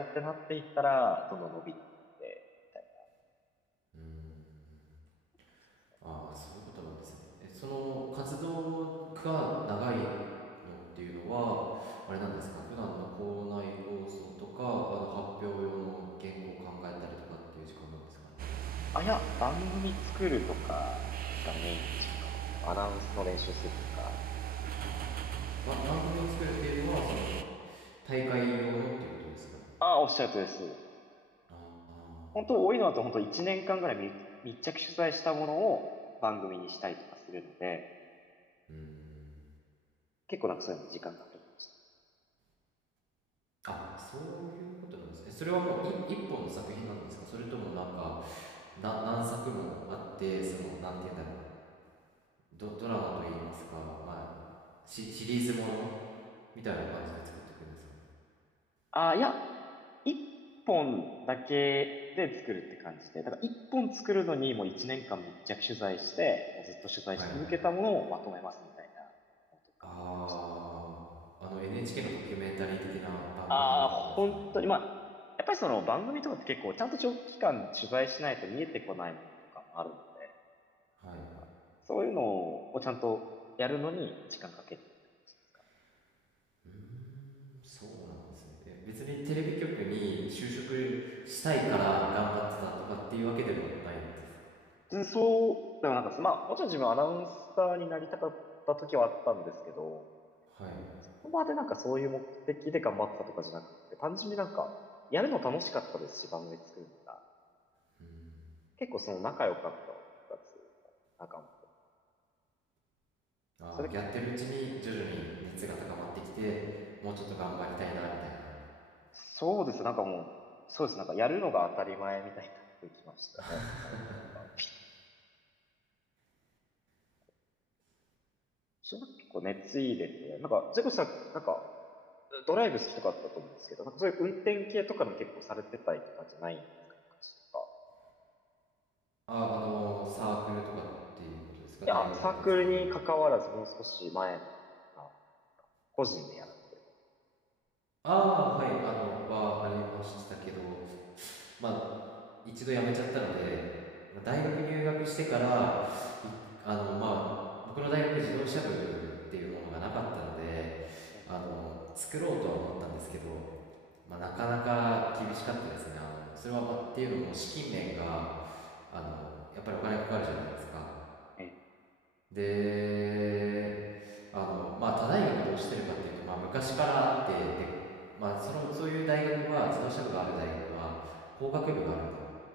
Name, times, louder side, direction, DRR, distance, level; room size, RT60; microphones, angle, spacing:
voice 1, 0.0-1.7 2.2-2.3 18.9-21.0 21.3-22.3 22.6-24.2 29.8-30.8 32.3-34.1 34.4-35.8 36.2-37.8 40.3-41.2 41.6-41.7 58.9-59.4 60.1-60.2 60.7-61.9 62.1-69.1 70.3-70.4 73.5-74.9 75.4-80.3 81.9-83.2 83.6-84.5 94.9-98.3 98.7-100.0 101.2-103.6 104.0-104.7 105.1-107.2 108.8-110.0 110.3-110.4 111.3-111.4 113.7-113.9 119.1-120.3 120.7-122.5 123.2-123.9 124.4-124.7 128.8-129.1 129.3-131.6 132.3-136.0 136.4-136.6 137.2-137.7 141.9-144.5 145.0-145.1 146.0-146.6 161.1-161.2 171.4-171.5, left 3 dB, 10° left, 9 dB, 0.4 m, -33 dB
voice 2, 3.9-4.8 6.0-10.1 10.6-18.4 24.7-27.3 27.7-29.6 31.5-32.3 38.7-39.3 43.6-51.3 52.5-54.3 54.9-55.9 56.6-57.2 57.6-57.8 67.1-67.4 69.8-71.0 71.4-73.7 74.1-74.2 81.0-81.3 86.6-88.2 88.5-94.3 100.5-100.8 108.0-108.2 113.6-116.1 116.3-118.5 123.4-124.2 139.3-140.8 141.2-142.3 142.6-142.8 148.0-151.8 152.5-153.6 154.1-156.3 156.6-157.2 157.6-163.5 164.1-170.9 172.3-173.7 174.0-177.7 178.1-182.2, right 3 dB, 70° right, -2 dB, 1.7 m, -35 dB
sound 1, 18.4-27.4, right 10 dB, 45° right, 0.4 m, -37 dB
11.5 x 4.4 x 5.6 m, 2.4 s
cardioid pair, 90°, 20 cm